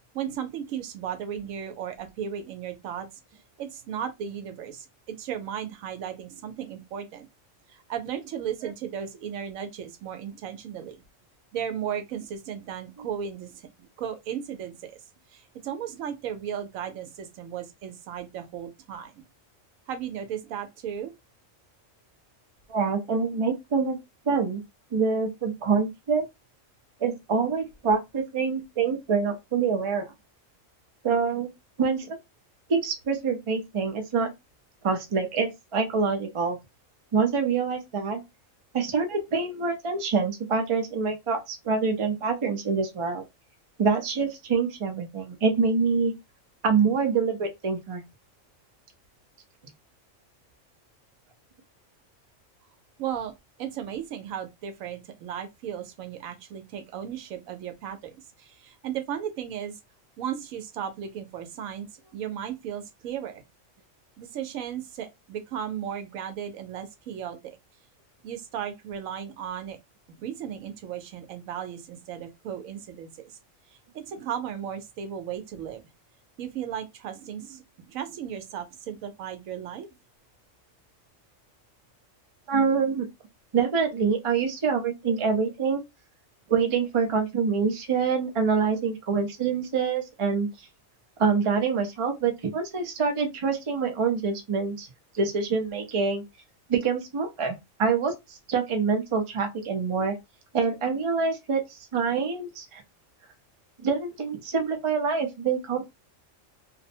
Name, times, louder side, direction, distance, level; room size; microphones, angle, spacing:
voice 1, 0.1-3.1 3.6-7.3 7.7-11.0 11.5-14.9 15.3-19.2 19.9-21.1 53.0-53.3 53.6-59.8 60.2-61.9 62.1-63.4 64.2-67.6 68.2-69.8 70.2-73.3 73.9-75.8 76.4-79.9, right 9 dB, 85° right, 1.0 m, -35 dB
voice 2, 22.7-24.0 24.3-24.6 24.9-26.3 27.0-30.1 31.0-31.5 31.8-32.2 32.7-34.3 34.8-36.6 37.1-38.2 38.7-43.2 43.8-46.1 46.6-48.0 82.5-83.1 83.5-85.8 86.5-90.5 91.2-94.9 95.1-96.2 96.7-100.1 100.5-102.8 103.8-105.9, right 5 dB, 40° right, 0.4 m, -26 dB
2.5 x 2.0 x 2.6 m
omnidirectional pair, 1.4 m